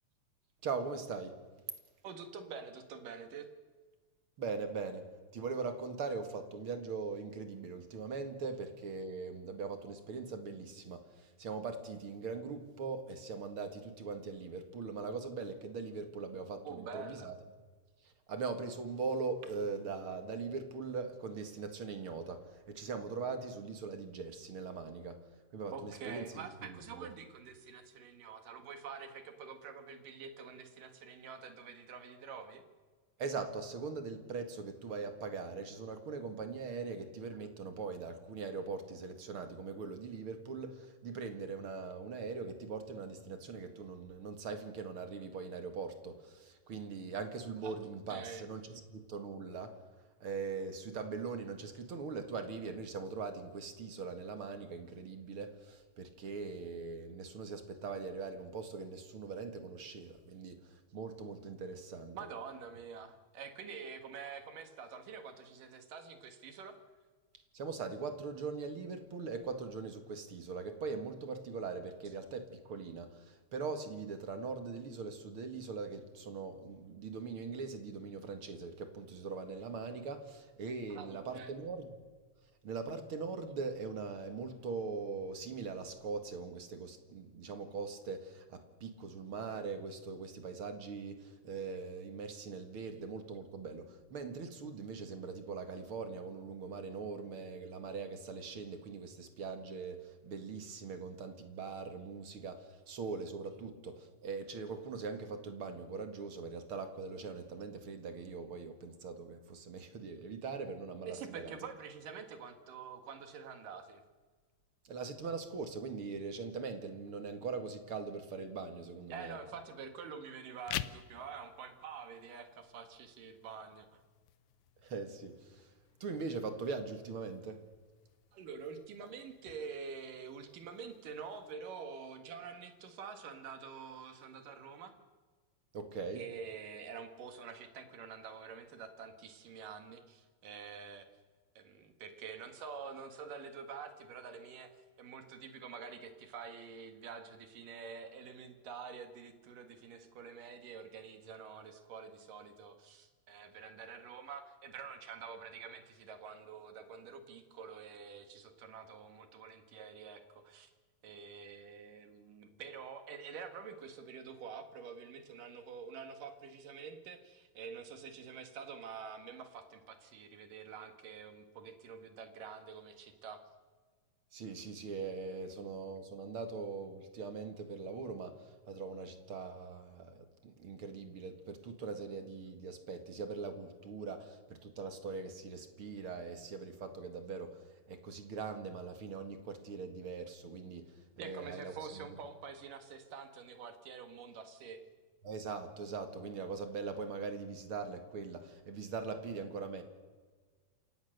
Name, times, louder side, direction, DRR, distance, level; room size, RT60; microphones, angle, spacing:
voice 1, 0.6-1.4 4.4-17.4 18.0-25.2 25.5-27.1 33.2-49.8 50.2-62.2 67.5-81.9 82.6-111.6 114.8-119.4 124.8-125.7 126.0-127.6 135.7-136.2 174.3-192.1 195.2-199.8, right 4 dB, 45° right, 7 dB, 2.3 m, -41 dB
voice 2, 2.0-3.5 16.7-17.3 25.7-32.6 47.6-47.8 48.1-48.4 62.1-66.8 80.9-81.6 111.1-114.0 119.1-124.0 128.3-134.9 136.2-141.1 141.6-160.7 161.0-173.4 191.2-194.8, right 6 dB, 75° right, 7 dB, 3.4 m, -47 dB
sound 1, 120.5-131.5, left 13 dB, 75° left, 1.8 m, -49 dB
27.5 x 17.0 x 6.7 m, 1.4 s
omnidirectional pair, 3.8 m